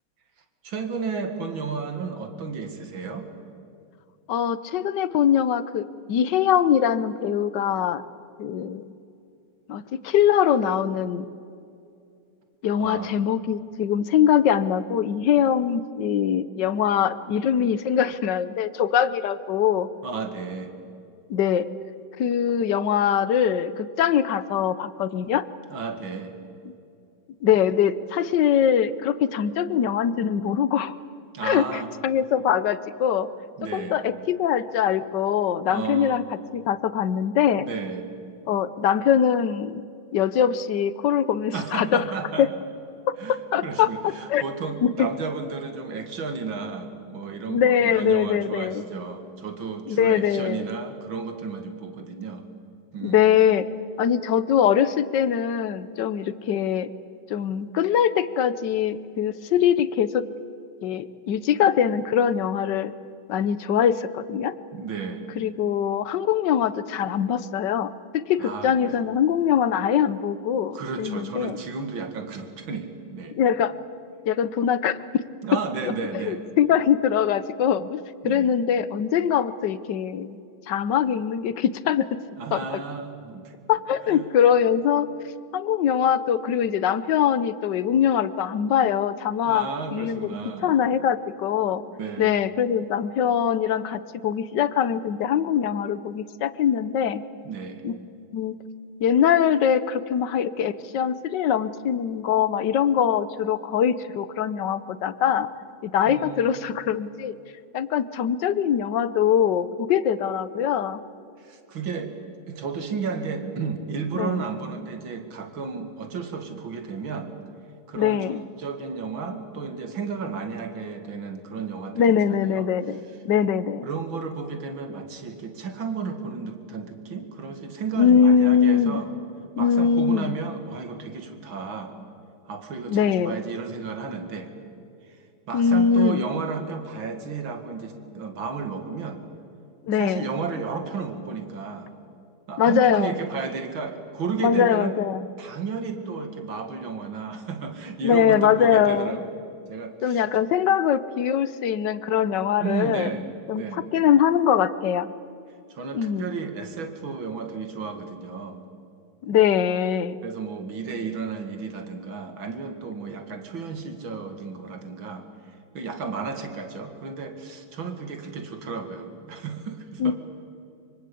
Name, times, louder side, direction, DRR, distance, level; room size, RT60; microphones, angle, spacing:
voice 1, 0.6-3.3 12.8-13.2 20.0-20.7 25.7-26.4 31.3-31.9 33.6-34.0 35.7-36.2 37.6-38.1 41.5-42.5 43.2-52.4 52.9-53.2 64.7-65.3 68.4-69.0 70.7-73.4 75.4-76.4 78.2-78.5 82.4-83.5 84.1-84.2 89.5-90.7 91.9-92.4 97.4-97.9 106.1-106.6 111.4-112.1 112.5-117.3 117.9-123.0 123.8-129.1 129.6-131.9 132.5-134.5 135.0-135.2 135.5-139.2 139.9-141.9 142.5-145.0 145.4-149.3 149.7-150.2 152.6-153.3 153.5-153.9 155.7-158.6 160.2-165.3 165.7-170.1, right 5 dB, 65° right, 7 dB, 2.8 m, -33 dB
voice 2, 4.3-8.0 8.4-8.9 9.7-11.2 12.6-19.9 21.3-21.7 22.2-25.4 27.4-30.9 31.4-31.6 32.0-33.3 33.7-36.2 36.5-37.7 38.5-39.8 40.1-42.0 42.4-42.5 43.1-43.2 43.5-43.9 44.3-44.4 44.8-45.1 47.5-48.8 49.9-50.7 53.0-53.7 54.0-56.9 57.3-60.3 60.8-62.9 63.3-64.5 65.4-71.6 73.4-73.7 74.3-75.2 76.3-80.4 80.7-82.1 82.5-82.6 83.7-85.1 85.5-89.7 89.9-90.3 90.6-91.8 92.2-97.2 97.8-97.9 98.3-98.5 99.0-105.5 105.8-107.4 107.7-111.0 114.2-114.4 117.9-118.4 122.0-123.0 123.3-123.9 128.0-129.0 129.6-130.4 132.9-133.4 135.5-136.3 139.9-140.2 142.6-143.1 144.4-145.2 148.0-149.1 150.0-153.1 153.5-153.6 153.9-155.1 155.9-156.3 159.2-160.2 170.0-170.1, left 8 dB, 60° left, 15 dB, 1.4 m, -22 dB
24.5 x 24.5 x 8.5 m, 2.5 s
omnidirectional pair, 2.4 m